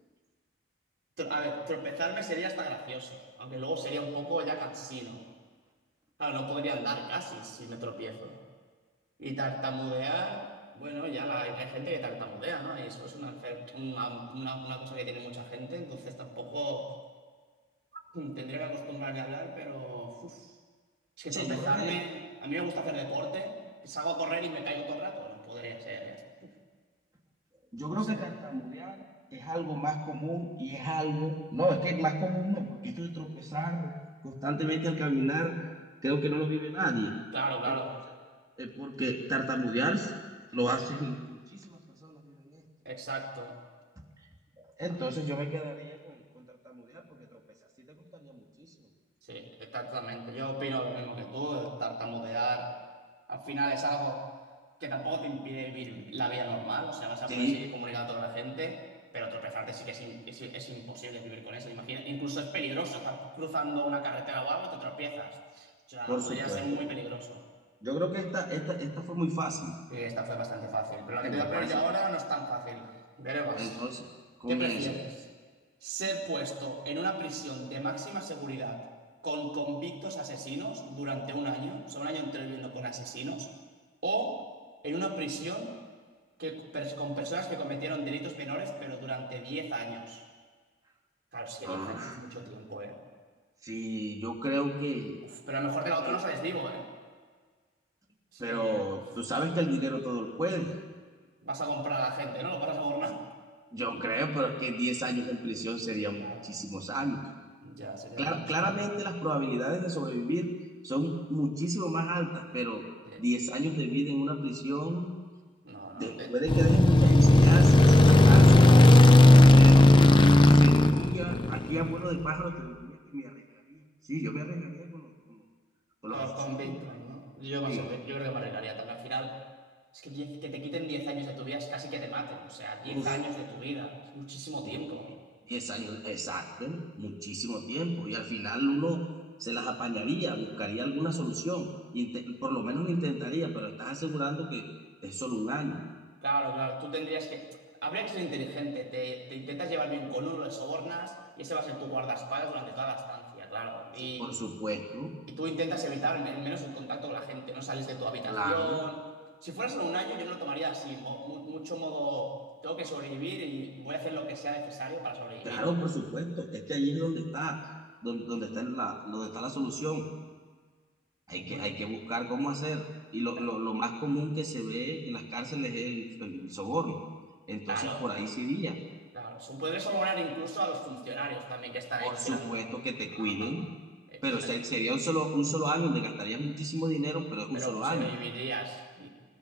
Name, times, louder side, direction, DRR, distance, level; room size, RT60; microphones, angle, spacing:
voice 1, 1.2-5.2 6.2-8.4 9.2-10.4 10.7-16.9 18.1-20.5 21.2-23.6 23.8-26.5 28.1-28.2 37.3-37.9 42.8-43.6 49.3-52.7 53.3-54.2 54.8-58.8 59.1-67.4 69.9-73.8 74.5-75.1 75.8-78.8 79.2-83.5 84.0-84.4 84.8-85.7 86.4-90.2 91.3-93.0 95.5-96.8 98.3-98.8 101.4-103.2 106.1-106.4 107.6-108.8 113.0-113.2 115.6-116.3 125.1-125.2 126.1-129.3 129.9-135.1 146.2-147.4 147.8-154.3 155.3-159.0 159.4-162.3 162.6-165.6 171.3-171.7 173.4-173.5 177.7-178.0 179.1-182.6 183.1-183.5 184.1-184.2 187.5-189.1, right 2 dB, 60° right, 0 dB, 4.6 m, -35 dB
voice 2, 21.3-21.9 27.7-29.1 29.3-33.9 34.2-35.6 36.0-37.1 37.6-37.8 38.6-40.1 40.5-42.6 44.0-44.1 44.5-47.4 47.9-48.7 57.3-57.6 66.1-66.6 67.8-69.7 71.2-71.7 73.5-74.1 74.4-74.9 91.6-92.2 93.6-95.2 96.0-96.1 98.4-100.7 103.7-107.2 108.2-110.5 110.8-112.8 113.2-115.1 115.9-118.7 119.5-123.4 123.7-123.8 124.1-125.4 126.0-126.3 126.6-126.8 127.7-127.8 132.9-133.2 134.6-134.7 135.5-139.0 139.4-144.6 145.0-145.8 154.0-155.1 158.3-158.8 165.4-167.6 168.0-170.1 171.3-172.8 173.1-177.0 177.5-178.8 182.0-183.6 184.2-188.1, right 1 dB, 20° right, 0 dB, 3.2 m, -33 dB
sound 1, 116.5-121.9, left 1 dB, 25° left, 0.8 m, -17 dB
28.0 x 16.0 x 8.5 m, 1.5 s
head